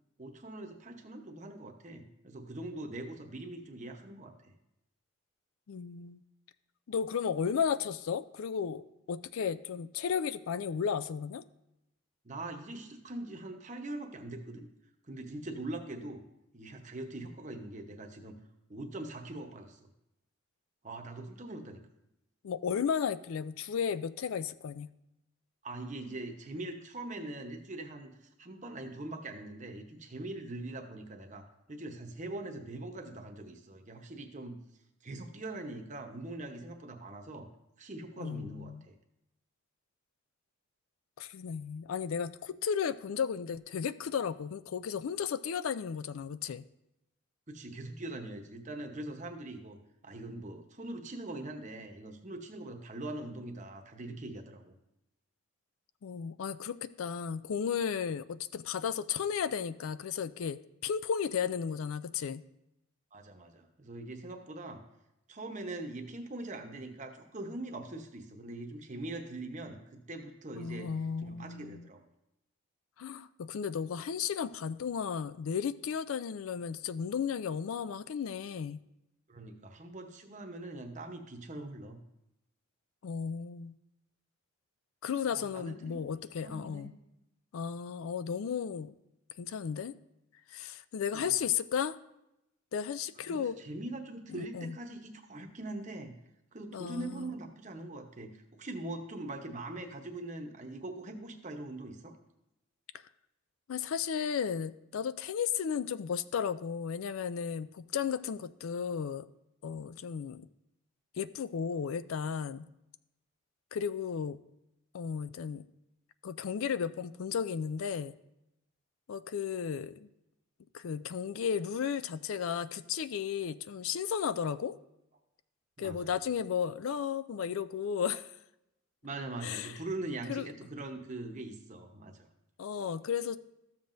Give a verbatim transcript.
오천 원에서 팔천 원 정도 하는 것 같아. 그래서 그 정도 내고서 미리미리 좀 예약하는 것 같아. 음. 너 그러면 얼마나 쳤어? 그리고 어떻게 좀 체력이 좀 많이 올라왔어, 그러면? 나 이제 시작한 지 한 팔 개월밖에 안 됐거든? 근데 진짜 놀랍게도 이게 다이어트에 효과가 있는 게 내가 지금 오 점 사 킬로그램가 빠졌어. 아, 나도 깜짝 놀랐다니까. 뭐 얼마나 했길래 뭐 주에 몇 회가 있을 거 아니야? 아, 이게 이제 재미를, 처음에는 일주일에 한, 한 번, 아니 두 번밖에 안 했는데, 이게 좀 재미를 늘리다 보니까 내가 일주일에 한 세 번에서 네 번까지 나간 적이 있어. 이게 확실히 좀 계속 뛰어다니니까 운동량이 생각보다 많아서 확실히 효과가 좀 있는 것 음, 같아. 그러네. 아니, 내가 코트를 본 적은 있는데 되게 크더라고. 그럼 거기서 혼자서 뛰어다니는 거잖아, 그치? 그렇지, 계속 뛰어다녀야지. 일단은 그래서 사람들이 이거, 아, 이건 뭐 손으로 치는 거긴 한데, 이건 손으로 치는 것보다 발로 하는 운동이다. 다들 이렇게 얘기하더라고. 어, 아, 그렇겠다. 공을 어쨌든 받아서 쳐내야 되니까. 그래서 이렇게 핑퐁이 돼야 되는 거잖아, 그치? 맞아, 맞아. 그래서 이게 생각보다 처음에는 이게 핑퐁이 잘 안 되니까 조금 흥미가 없을 수도 있어. 근데 이게 좀 재미를 들리면 그때부터 이제 좀 어, 빠지게 되더라고. 근데 너가 한 시간 반 동안 내리 뛰어다니려면 진짜 운동량이 어마어마하겠네. 그러니까 한 번 치고 나면은 그냥 땀이 비처럼 흘러. 어, 그러고 어, 나는 나서는 뭐 트레이닝 어떻게, 어, 추천하긴 해. 어. 아, 어, 너무 괜찮은데? 근데 내가 할 수 어, 있을까? 내가 한 근데 십 킬로그램, 재미가 좀 어, 들릴 어, 때까지 이게 좀 어렵긴 한데, 그래도 도전해보는 건 아, 나쁘지 않은 것 같아. 혹시 뭐 좀 막 이렇게 마음에 가지고 있는, 아니, 이거 꼭 해보고 싶다 이런 운동 있어? 아, 사실, 나도 테니스는 좀 멋있더라고. 왜냐면은, 복장 같은 것도, 어, 좀, 예쁘고, 일단. 그리고, 어, 일단, 그 경기를 몇 번 본 적이 있는데, 어, 그, 그 경기의 룰 자체가 규칙이 좀 신선하더라고? 그게 뭐, 맞아. 나중에 뭐, 러브, 막 이러고, 맞아, 맞아. 그 부르는 양식에 또 그, 그런 그게 있어. 맞아. 어, 그래서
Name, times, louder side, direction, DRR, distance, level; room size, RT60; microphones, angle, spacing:
voice 1, 0.2-4.3 12.2-14.7 15.1-16.2 16.5-18.4 18.7-19.9 20.8-21.8 25.6-34.6 35.0-37.5 37.8-38.9 47.5-49.8 50.0-54.8 63.1-64.8 65.3-70.9 71.2-72.0 79.3-82.0 85.3-86.0 86.4-86.9 91.1-91.3 93.3-96.1 96.5-102.2 125.8-126.2 129.0-132.3, right 2 dB, 35° right, 5 dB, 0.9 m, -42 dB
voice 2, 5.7-6.2 6.9-11.4 22.4-24.9 38.2-38.8 41.2-46.7 56.0-62.4 70.5-71.9 73.0-78.8 83.0-83.7 85.0-86.9 87.5-88.9 89.4-89.9 90.5-92.0 92.7-93.6 94.3-94.8 96.7-97.3 103.7-109.3 109.6-110.5 111.2-112.7 113.7-114.4 114.9-115.6 116.2-118.2 119.1-120.1 120.7-124.8 125.8-128.3 129.4-129.8 130.3-130.5 132.6-133.4, left 7 dB, 75° left, 14 dB, 0.4 m, -34 dB
13.5 x 7.3 x 2.6 m, 0.86 s
head